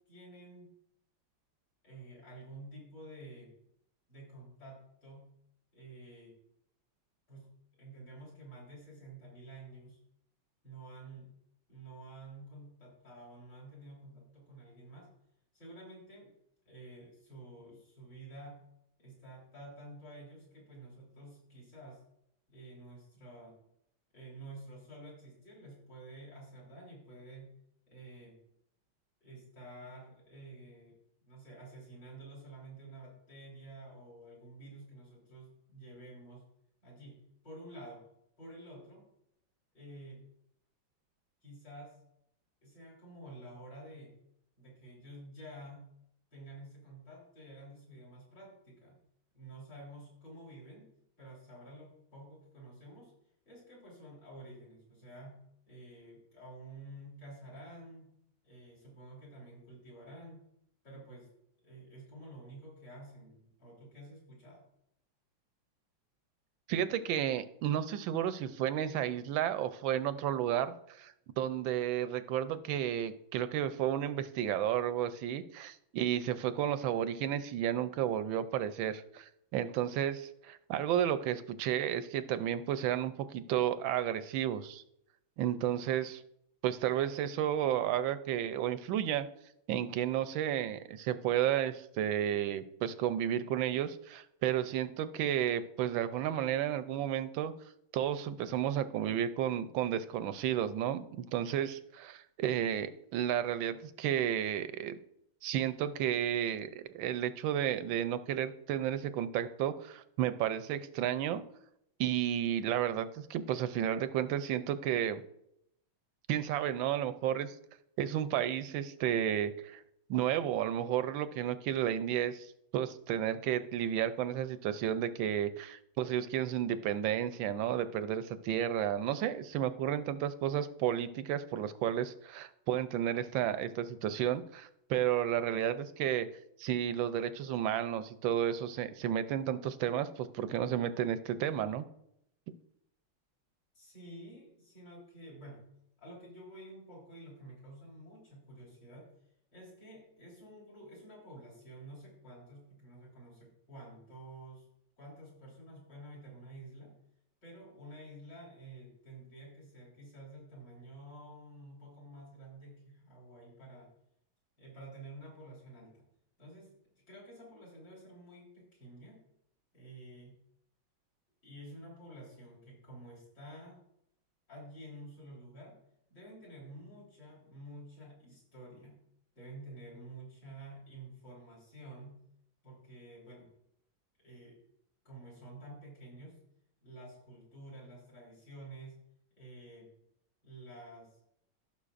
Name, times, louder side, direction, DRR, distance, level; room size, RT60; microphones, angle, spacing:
voice 1, 0.1-0.7 1.8-3.5 4.1-5.3 5.7-6.4 7.3-7.5 7.8-10.0 10.6-11.3 11.7-15.1 15.5-16.3 16.7-18.6 19.0-22.0 22.5-23.6 24.1-27.5 27.9-28.4 29.2-30.9 31.2-36.5 36.8-38.1 38.4-39.1 39.7-40.2 41.4-42.0 42.6-44.1 44.6-45.9 46.3-49.0 49.3-50.9 51.2-53.1 53.5-58.1 58.4-60.4 60.8-61.3 61.6-64.6 143.7-145.7 146.0-149.1 149.5-154.7 155.0-156.9 157.4-163.9 164.6-166.1 166.4-169.2 169.7-170.4 171.4-173.8 174.5-175.8 176.1-179.0 179.4-182.2 182.6-183.5 184.2-184.6 185.0-186.4 186.8-189.0 189.4-189.9 190.4-191.1, right 1 dB, 55° left, -6 dB, 4.3 m, -50 dB
voice 2, 66.7-84.8 85.4-86.2 86.6-89.3 89.7-97.5 97.9-105.0 105.4-111.4 112.0-115.2 116.3-117.5 118.0-119.8 120.1-136.3 136.6-141.9, right 10 dB, 75° right, 12 dB, 1.2 m, -32 dB
16.0 x 5.5 x 2.5 m, 0.75 s
omnidirectional pair, 2.3 m